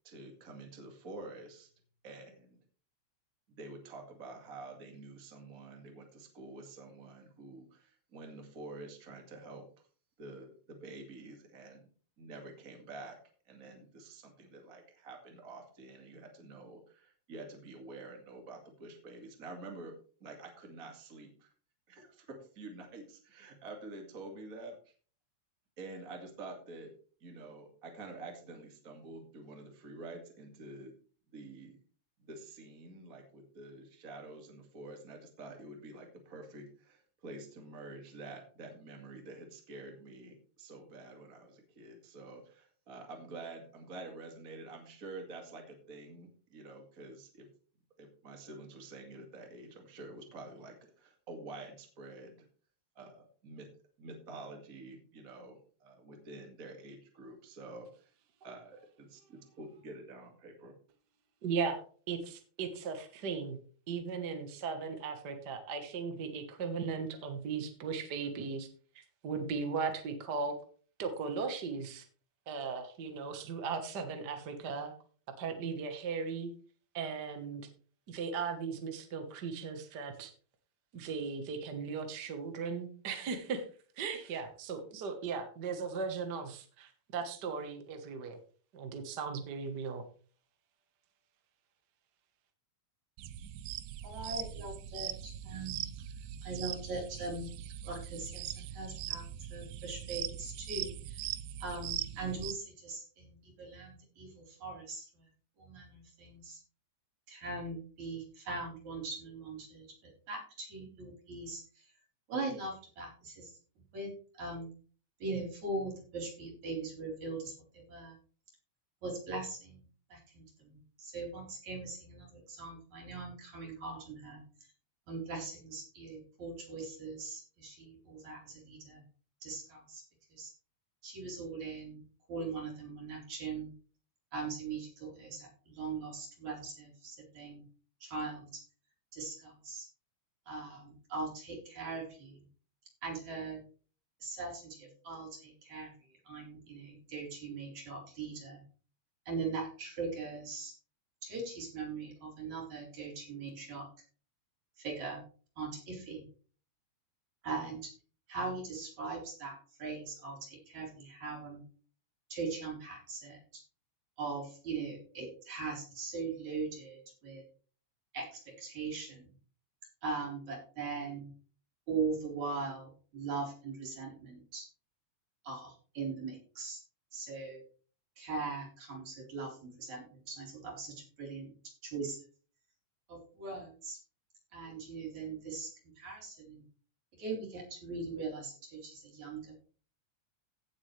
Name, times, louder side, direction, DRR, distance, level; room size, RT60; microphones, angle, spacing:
voice 1, 0.0-1.7 2.0-2.6 3.6-9.6 10.2-11.9 12.2-13.2 13.5-19.9 20.2-21.5 21.9-24.9 25.8-26.9 27.2-31.0 31.3-31.8 32.2-47.5 48.0-52.5 53.0-53.7 54.0-57.9 58.4-60.7, right 2 dB, 30° right, 3 dB, 2.3 m, -48 dB
voice 2, 61.4-61.8 62.1-63.6 63.9-68.7 68.9-70.5 71.0-72.0 72.5-74.9 75.4-76.5 76.9-77.7 78.1-80.3 80.9-83.6 84.0-88.4 88.7-90.0, right 5 dB, 45° right, 6 dB, 1.5 m, -37 dB
sound 1, 93.2-102.5, right 12 dB, 90° right, 2.1 m, -41 dB
voice 3, 94.0-95.8 96.4-97.5 97.8-99.3 99.5-101.3 101.6-105.3 105.6-106.6 107.3-111.9 112.3-113.6 113.9-114.7 115.2-118.2 119.0-119.8 120.1-124.4 125.1-129.0 129.4-130.0 130.3-130.5 131.0-133.7 134.3-137.6 138.0-138.6 139.1-139.9 140.5-142.4 143.0-143.6 144.2-145.9 146.3-148.6 149.3-150.7 151.2-153.9 154.8-155.2 155.6-156.2 157.4-157.9 158.3-161.6 162.3-163.6 164.2-167.4 168.1-169.3 170.0-171.3 171.9-174.7 175.4-176.8 177.1-177.6 178.2-181.5 181.8-182.2 183.1-184.0 184.5-186.6 187.2-189.6, right 4 dB, 70° right, -2 dB, 5.4 m, -40 dB
16.0 x 7.6 x 3.3 m, 0.41 s
omnidirectional pair, 3.4 m